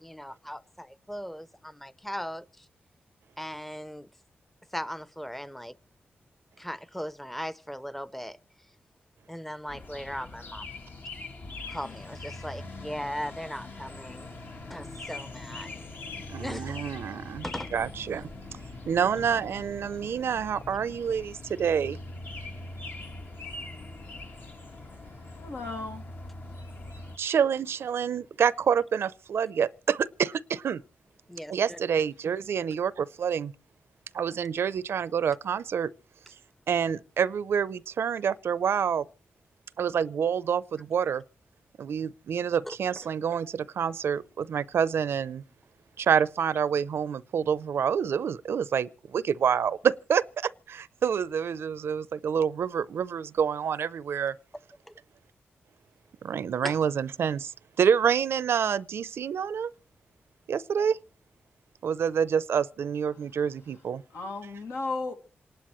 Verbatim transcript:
you know, outside clothes on my couch and sat on the floor and, like, kind of closed my eyes for a little bit. And then, like, later on, my mom called me and was just like, yeah, they're not coming. I was so mad. Mm, gotcha. Nona and Amina, how are you ladies today? Hello. Chilling, chilling. Got caught up in a flood yet. Yes. Yesterday. Jersey and New York were flooding. I was in Jersey trying to go to a concert, and everywhere we turned, after a while, it was like walled off with water. And we, we ended up canceling going to the concert with my cousin and tried to find our way home and pulled over for a while. It was it was it was like wicked wild. it was it was it was it was like a little river rivers going on everywhere. The rain the rain was intense. Did it rain in uh, D C, Nona, yesterday? Or was that, that just us, the New York, New Jersey people? Um, no.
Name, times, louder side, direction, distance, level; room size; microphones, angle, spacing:
voice 1, 0.0-2.7 3.4-4.1 4.7-5.8 6.6-8.4 9.3-10.7 11.7-14.4 14.7-15.7 16.4-16.8 17.4-17.7 18.5-18.7 31.3-32.0 42.7-42.8 56.6-56.8, equal, 5° left, 0.6 m, -38 dB
sound 1, 9.7-27.2, left 2 dB, 55° left, 1.4 m, -42 dB
voice 2, 16.3-17.5 17.7-18.3 18.9-22.0 27.2-30.8 31.5-33.5 34.1-35.9 36.7-39.1 39.8-41.2 41.8-45.4 46.0-54.3 56.2-59.7 60.5-61.0 61.8-64.0, right 7 dB, 80° right, 0.5 m, -27 dB
voice 3, 25.4-26.0 64.1-65.1, left 3 dB, 80° left, 2.0 m, -34 dB
27.0 x 11.5 x 3.1 m
cardioid pair, 85°, 4 cm